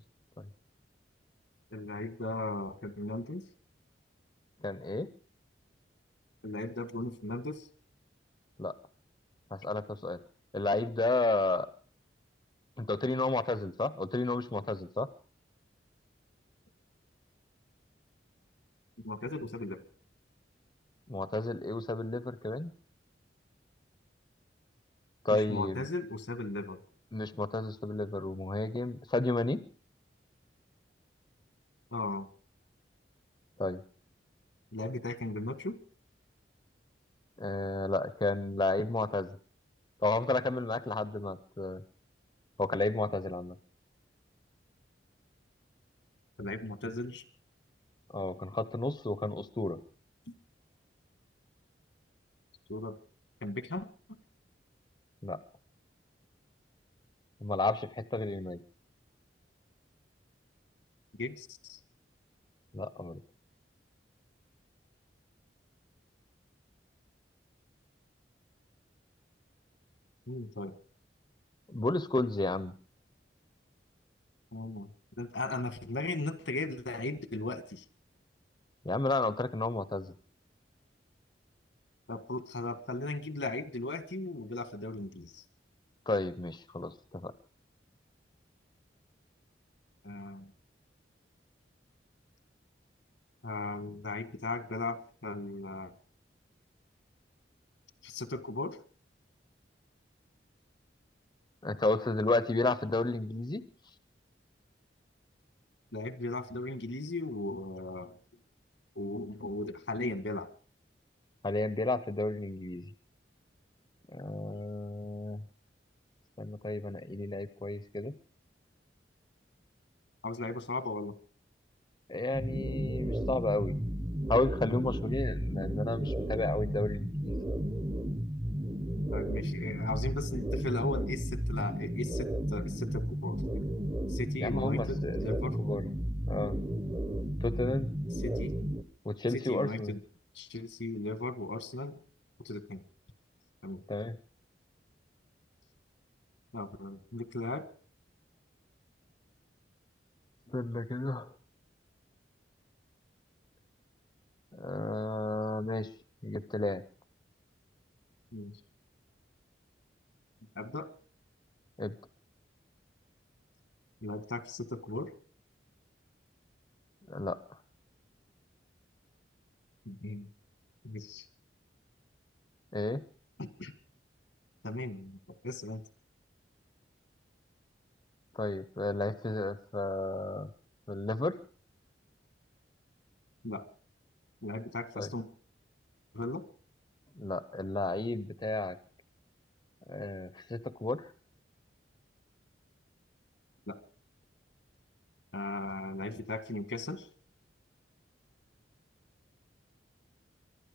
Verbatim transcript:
طيب. اللعيب ده في فرنانديز. كان ايه؟ اللعيب ده برونو فرنانديز. لا. هسألك طب سؤال. اللعيب ده انت قلت لي ان هو معتزل صح؟ قلت لي ان هو مش معتزل صح؟ معتزل وساب اللعب. معتزل ايه وساب الليفر كمان؟ مش طيب. معتزل وساب الليفر. مش معتزل وساب الليفر ومهاجم، ساديو ماني؟ اه. طيب. اللعيب بتاعي كان جرناتشو. آه لا، كان لعيب معتزل. طب هفضل اكمل معاك لحد ما ت... هو كان لعيب معتزل عامة. كان لعيب معتزل. اه كان خط نص وكان أسطورة. اسطوره. كان بيكهام. لا، وما لعبش في حتة غير اليونايتد. جيكس. لا برضه. مين طيب؟ بول سكولز يا عم. آه. ده أنت- انا في دماغي ان انت جايب لعيب دلوقتي. يا عم لا، انا قلت لك ان هو معتزل. طب خل- خلينا نجيب لعيب دلوقتي وبيلعب في الدوري الانجليزي. طيب ماشي خلاص اتفقنا. آه. آه. اللعيب بتاعك بيلعب في ال- في الستة الكبار. انت قلت دلوقتي بيلعب في الدوري الانجليزي. لعيب بيلعب في الدوري الانجليزي و... و... وحاليا بيلعب. حاليا بيلعب في الدوري الانجليزي. آه... استنى طيب، انا لي لعيب كويس كده. عاوز لعيبه صعبه ولا؟ يعني مش صعب قوي. حاول تخليهم مشهورين لان انا مش متابع قوي الدوري الانجليزي. طيب ماشي، عاوزين بس نتفق الاول ايه الست لا ايه الست الست الكبار. سيتي، يا عم هم الس- يونايتد، الستة ليفر. كبار. اه توتنهام سيتي. وتشيلسي سيتي، وارسنال. يونايتد، تشيلسي، ليفر، وارسنال، وتوتنهام. تمام. تمام. آه، ليك لاعب. استنى كده. آه ماشي، جبت لاعب. ماشي. ابدا. ابدأ. اللاعب بتاعك في الست الكبار. لا. مم. ماشي. ايه؟ تمام. اسال انت. طيب لعيب في في في الليفر. لا. اللاعب بتاعك في طيب. استون فيلا. لا، اللعيب بتاعك آه، في ستة كبار. لا. آه، اللاعب بتاعك في نيوكاسل.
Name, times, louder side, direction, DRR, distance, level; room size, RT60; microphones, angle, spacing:
voice 1, 1.7-3.4 6.4-7.7 19.0-19.8 25.3-26.8 31.9-32.3 34.7-35.8 46.4-47.2 52.7-53.0 53.4-53.9 61.2-61.8 70.3-70.7 74.5-74.9 75.2-77.8 82.1-85.4 90.0-90.5 93.4-95.9 98.0-98.8 105.9-108.1 109.0-110.5 120.2-121.1 125.5-125.7 129.1-133.7 134.1-135.5 138.2-138.5 139.3-140.0 140.4-142.0 142.4-142.8 143.6-143.8 146.5-147.6 158.3-158.6 160.6-160.9 164.0-165.1 169.9-170.3 170.8-171.3 173.4-173.7 174.6-175.2 175.4-175.8 183.4-183.6 184.4-185.3 186.1-186.4 193.7-193.8 195.3-197.1, left 2 dB, 90° left, 11 dB, 1.8 m, -37 dB
voice 2, 4.6-5.1 8.6-8.8 9.5-10.2 10.5-11.7 12.8-15.1 21.1-22.7 25.2-25.9 27.1-29.6 33.6-33.8 37.4-39.4 40.0-41.8 42.6-43.6 48.1-49.8 55.2-55.4 57.4-58.6 62.7-63.2 71.7-72.7 78.8-80.1 86.1-87.3 101.6-103.6 111.4-112.9 114.1-115.4 116.4-118.2 122.1-123.8 124.3-127.4 134.4-135.2 135.6-135.9 136.3-136.6 137.4-137.9 139.0-140.0 143.9-144.2 150.5-151.3 154.5-155.9 156.2-156.8 161.8-161.9 167.1-167.6 172.7-173.0 178.3-180.5 180.9-181.4 185.0-185.1 187.1-188.8 189.9-191.1, left 2 dB, 25° left, 14 dB, 0.7 m, -32 dB
sound 1, 122.3-138.8, equal, 20° right, 0.8 m, -33 dB
23.5 x 12.0 x 5.1 m, 0.42 s
head